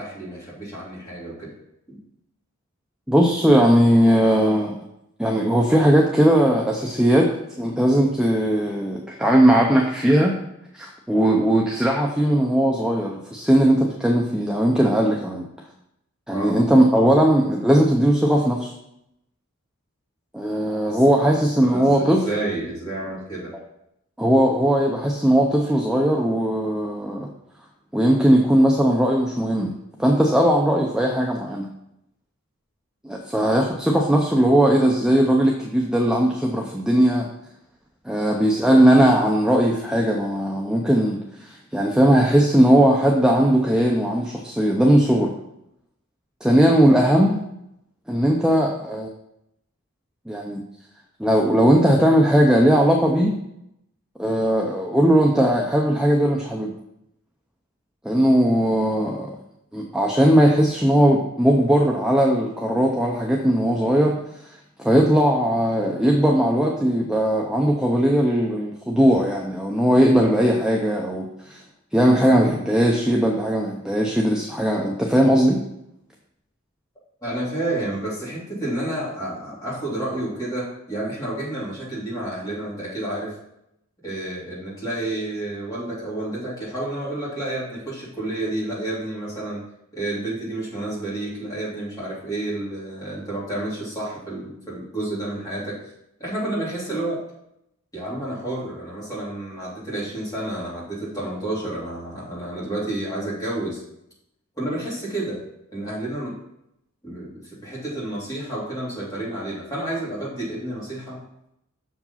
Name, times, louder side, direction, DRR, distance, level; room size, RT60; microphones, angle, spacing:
voice 1, 0.0-1.5 1.9-2.0 16.3-16.6 20.9-21.3 21.6-23.5 77.2-83.3 84.0-89.6 89.9-95.8 96.2-97.2 97.9-103.8 104.6-105.4 105.7-106.3 107.0-111.2, right 1 dB, 15° left, -8 dB, 3.2 m, -30 dB
voice 2, 3.1-4.8 5.2-7.3 7.6-10.3 10.7-15.5 16.3-18.7 20.3-22.2 24.2-27.3 27.9-29.7 30.0-31.7 33.0-37.3 38.0-45.3 46.4-47.4 48.1-49.1 50.3-50.6 51.2-53.4 54.2-56.7 58.0-59.3 59.7-64.2 64.8-71.6 71.9-75.6, equal, 5° right, -1 dB, 0.6 m, -18 dB
6.6 x 4.7 x 5.7 m, 0.81 s
head